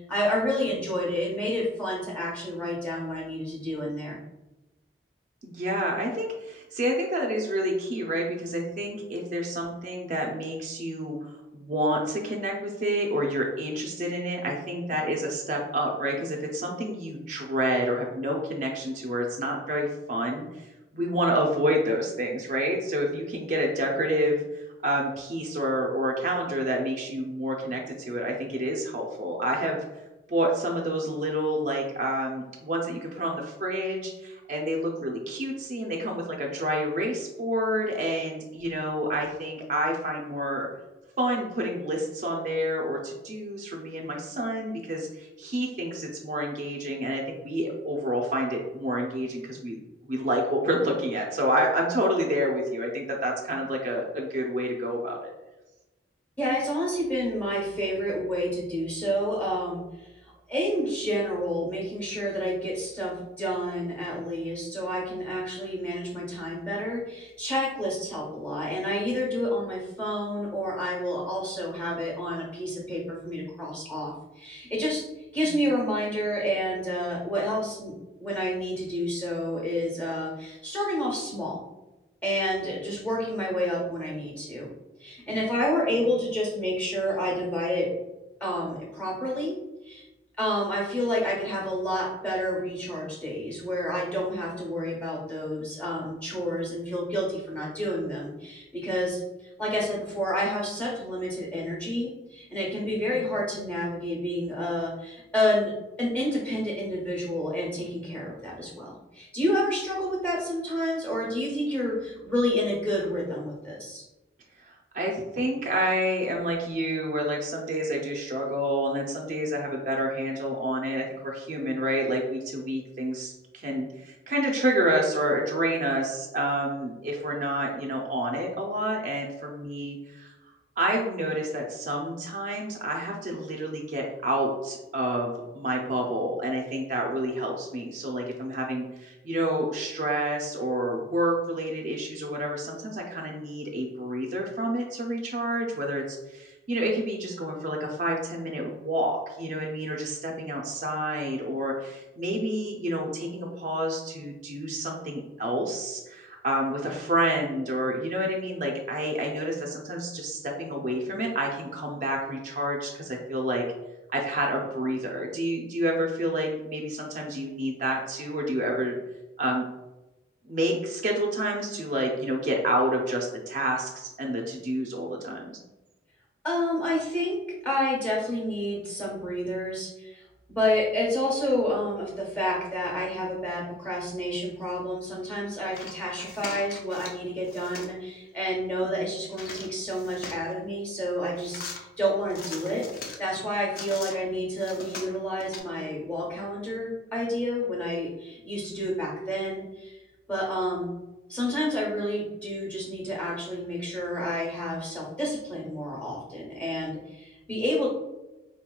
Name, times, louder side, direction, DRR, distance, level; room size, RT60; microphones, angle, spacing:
voice 1, 0.1-4.2 56.4-60.1 60.5-75.0 75.3-77.9 78.2-81.6 82.2-84.7 85.0-87.9 88.4-89.5 89.8-90.0 90.4-99.2 99.6-105.7 106.0-114.0 176.4-177.4 177.6-180.2 180.5-192.8 193.2-200.0 200.3-200.9 201.3-207.9, left 1 dB, 10° left, -4 dB, 1.0 m, -29 dB
voice 2, 5.4-20.7 20.9-29.8 30.3-40.7 41.2-49.8 50.1-55.3 103.1-103.2 114.6-130.3 130.8-163.7 164.1-169.0 169.4-169.7 170.4-175.6 188.8-189.1, equal, 45° right, 0 dB, 0.4 m, -29 dB
sound 1, 185.7-187.2 187.4-187.9 189.2-190.5 191.4-191.8 192.3-194.2 194.6-195.6, left 4 dB, 55° left, 0.4 m, -39 dB
4.2 x 2.9 x 2.3 m, 1.0 s
head